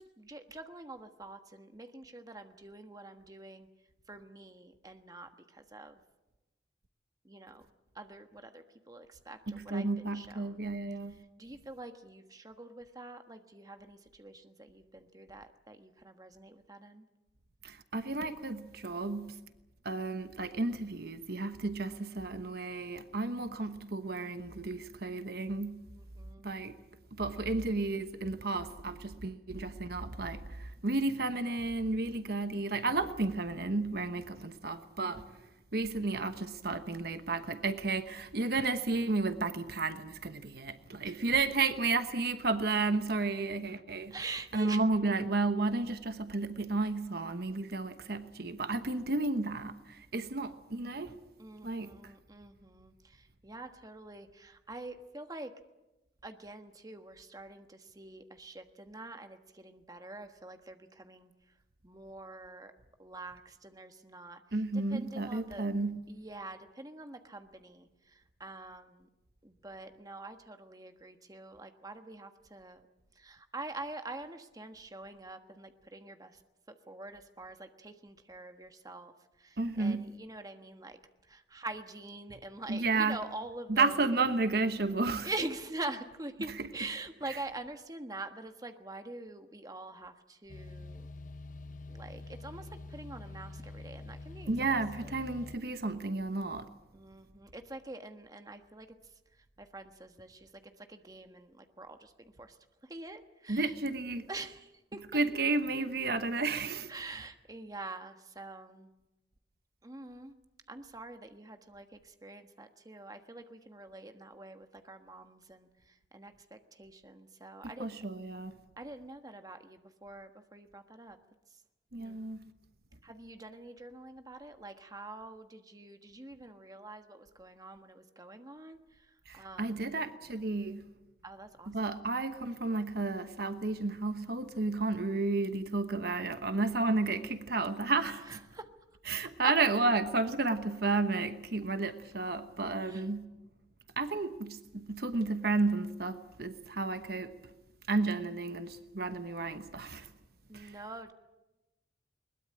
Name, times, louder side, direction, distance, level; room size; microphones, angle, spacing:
voice 1, 0.0-3.7 4.1-6.0 7.2-7.6 7.9-10.6 11.4-17.0 25.9-26.6 35.1-35.4 41.0-41.2 44.1-44.8 51.4-55.5 56.2-61.3 61.8-62.7 63.0-64.4 64.7-65.7 66.1-69.1 69.4-72.8 73.2-76.4 76.7-79.1 79.4-81.0 81.3-84.0 85.2-91.1 91.9-94.8 95.0-95.4 96.9-98.9 99.6-100.5 100.8-102.1 102.4-102.6 102.8-103.7 104.3-105.2 106.9-108.9 109.8-110.3 110.7-117.9 118.8-121.2 122.0-122.2 123.0-129.1 129.3-129.9 131.2-132.0 138.3-138.7 139.4-139.5 142.8-143.1 150.5-151.1, right 2 dB, 20° right, 1.4 m, -45 dB
voice 2, 9.5-11.2 17.6-19.4 19.8-25.8 26.4-26.7 27.1-35.2 35.7-44.1 44.5-51.2 51.6-51.9 64.5-66.0 79.6-80.1 82.7-83.2 83.7-85.3 94.5-96.7 103.5-104.2 105.1-106.9 117.8-118.5 121.9-122.4 129.3-130.8 131.7-138.4 139.1-143.3 144.0-147.3 147.9-150.1 150.5-150.7, right 3 dB, 60° right, 1.1 m, -32 dB
sound 1, 90.5-95.6, left 2 dB, 45° left, 0.8 m, -46 dB
21.5 x 20.5 x 8.7 m
head